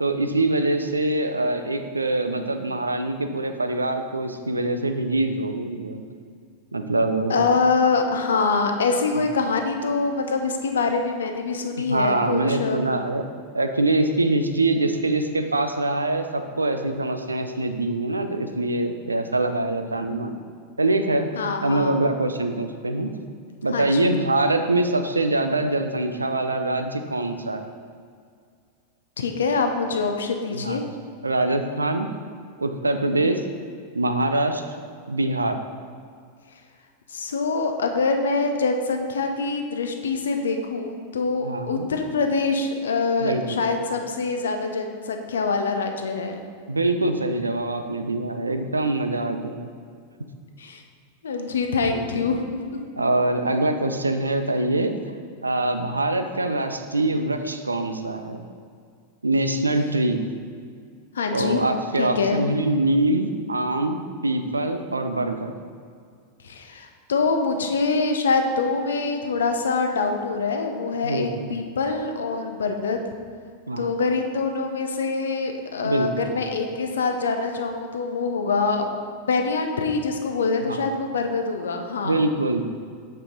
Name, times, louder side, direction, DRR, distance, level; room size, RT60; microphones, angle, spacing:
voice 1, 0.0-6.0 6.7-7.4 11.9-13.2 13.5-20.4 20.8-21.3 21.6-23.1 23.6-27.6 30.5-30.9 31.2-32.1 32.6-33.4 33.9-34.6 35.1-35.6 41.4-41.9 43.2-43.6 46.7-49.7 51.9-52.2 53.0-54.9 55.4-58.4 59.2-60.2 61.3-65.5 71.0-71.5 73.7-73.9 75.8-76.4 80.7-80.9 82.0-82.6, right 2 dB, 80° right, 7 dB, 0.5 m, -24 dB
voice 2, 7.3-12.8 21.3-22.0 23.7-24.2 29.2-30.8 37.1-46.4 50.6-50.8 51.2-52.4 52.7-52.8 61.1-61.7 62.0-62.4 66.4-73.1 73.8-78.9 79.3-82.2, left 4 dB, 65° left, 5 dB, 0.7 m, -25 dB
6.9 x 5.5 x 3.8 m, 2.2 s
figure-of-eight pair, 90°, 0 cm